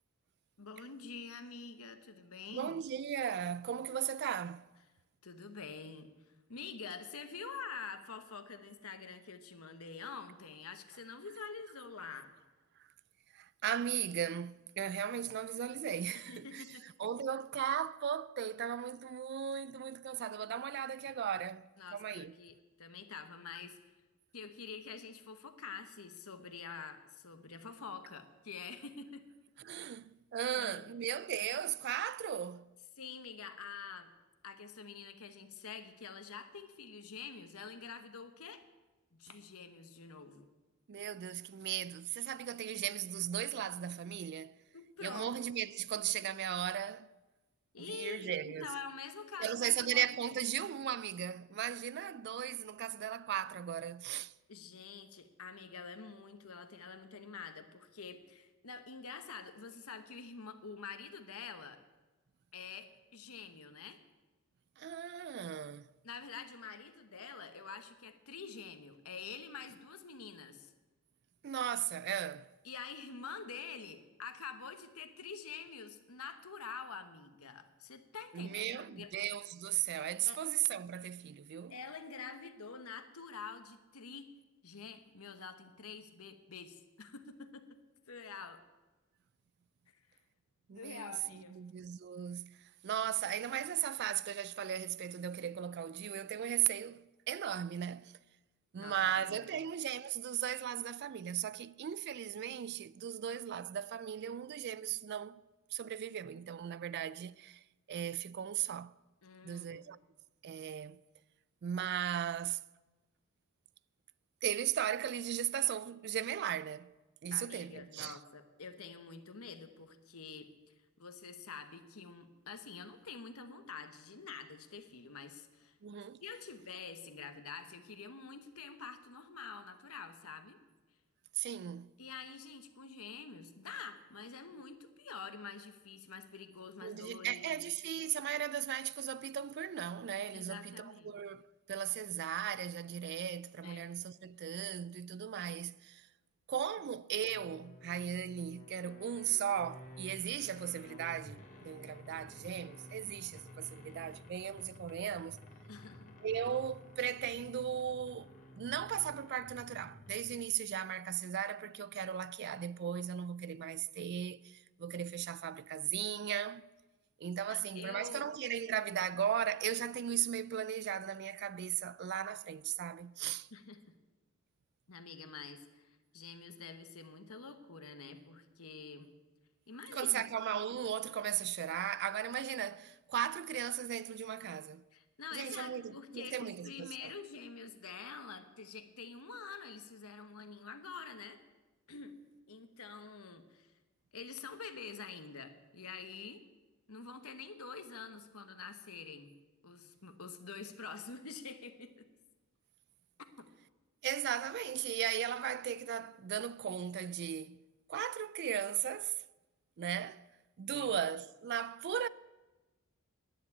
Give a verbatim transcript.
Bom dia, amiga, tudo Bom bem? dia, como que você tá? Tudo bem. Miga, você viu a fofoca do Instagram que eu te mandei ontem? Acho que você não visualizou lá. Amiga, eu realmente não visualizei. Ontem eu capotei, tava muito, muito, muito cansada. Eu vou dar uma olhada aqui agora. Nossa, Calma pior aí. que também tava, mas que eu queria que a gente fofocasse sobre a, sobre a fofoca, que é. Ah, meu Deus, quatro? Sim, miga, a, a que essa menina que a gente segue, que ela já tem filhos gêmeos, ela engravidou o quê? De gêmeos de novo. Meu Deus, que medo. Você sabe que eu tenho gêmeos dos dois lados da família? E eu morro Pronto. de medo de quando chegar a minha hora vir E gêmeos. então é o mesmo Eu não caso sei se eu dessa daria conta de um, amiga. Imagina dois, no caso dela, quatro agora. Gente, a amiga, ela é muito, ela tem, ela é muito animada, porque, não, engraçado, você sabe que o irmão, o marido dela é gêmeo, né? Ah, Na verdade, o marido dela, eu acho que é trigêmeo. É ele mais duas meninas. nossa, é. E a irmã dele acabou de ter trigêmeos natural, amiga. Você tá entendendo? Ela, Meu engra- Deus do céu, é disposição para ter filho, viu? ela engravidou natural de trigêmeos. Ela tem três bebês. Surreal. Meu Surreal, amiga. Senhor Jesus. Nossa, ainda mais nessa fase que eu já te falei a respeito de eu querer colocar o D I U, eu tenho um receio enorme, né? Nossa, eu Mas eu tenho também. gêmeos dos dois lados da família. Só que, infelizmente, dos dois lados da família, um dos gêmeos não sobreviveu. Então, na verdade, é, ficou um só dos dois Hum. lados. É, mas teve histórico ali de gestação gemelar, né? Isso teve. Amiga, nossa, eu tenho muito medo, porque você sabe que um. Assim, eu não tenho muita vontade de nada de ter filho, mas se Uhum. eu tivesse engravidasse, eu queria muito ter um parto normal, natural, sabe? Sim, E aí, gente, com gêmeos, dá, mas é muito pior e mais difícil, mais perigoso, mais é, é dolorido. difícil. A maioria dos médicos optam por não, né? Eles optam por Exatamente. pela cesárea já direto, para a mulher não É. sofrer tanto e tudo mais. Como eu, Rayane, quero um só, e existe a possibilidade de eu engravidar de gêmeos, existe essa possibilidade, venhamos e convenhamos, eu pretendo não passar por parto natural. Desde o início já marcar cesárea, porque eu quero laquear depois, eu não vou querer mais ter, vou querer fechar a fabricazinha. Então, Ah, assim, por mais que eu não eu. queira engravidar agora, eu já tenho isso meio planejado na minha cabeça lá na frente, sabe? Amiga, mas gêmeos deve ser muita loucura, né? Porque. Quando você Imagina. acalma um, o outro começa a chorar. Agora imagina, quatro crianças dentro de uma casa. Não, Gente, é exato, muito, tem que ter porque os muita disposição. primeiros gêmeos dela te- tem um ano, eles fizeram um aninho agora, né? Então, eles são bebês ainda. E aí, não vão ter nem dois anos quando nascerem os, os dois próximos gêmeos. Exatamente. E aí ela vai ter que estar dando conta de quatro crianças, né? É. Duas na pura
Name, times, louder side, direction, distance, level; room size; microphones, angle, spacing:
voice 1, 0.6-2.8 5.2-6.1 6.5-12.3 16.1-16.8 21.8-23.8 24.3-29.2 29.8-29.9 30.5-30.8 33.0-34.1 34.4-38.6 39.1-40.5 44.7-45.3 47.7-50.4 54.5-61.8 62.5-64.0 66.0-70.7 72.6-79.1 80.3-80.4 81.7-84.3 84.6-87.8 88.1-88.6 90.7-91.6 98.8-99.5 109.2-109.9 117.3-120.5 121.0-125.7 126.2-130.6 132.0-137.6 140.3-141.2 143.6-143.9 155.7-156.1 167.5-168.3 173.5-173.8 174.9-179.1 179.7-180.2 184.9-191.4 191.9-192.2 192.5-193.7 194.1-196.4 196.9-199.3 199.6-202.1 203.4-203.5 210.7-210.9, left 5 dB, 85° left, 1.1 m, -47 dB
voice 2, 2.5-4.7 13.3-22.4 29.6-32.7 40.9-44.6 45.0-47.1 47.8-48.7 49.4-54.3 64.8-65.9 71.4-72.5 78.3-81.8 90.7-98.1 98.7-105.4 105.7-107.6 107.9-108.9 109.4-110.0 110.4-111.0 111.6-112.6 114.4-116.9 117.2-118.2 125.8-126.2 131.4-131.9 136.8-146.1 146.5-155.4 156.2-158.3 158.6-166.7 167.2-173.5 179.9-184.8 185.3-187.1 204.0-207.6 207.9-209.2 209.8-210.2 210.6-212.1, right 10 dB, 50° right, 0.3 m, -37 dB
sound 1, 147.1-160.5, left 1 dB, 35° left, 1.6 m, -53 dB
10.5 x 9.6 x 8.4 m
head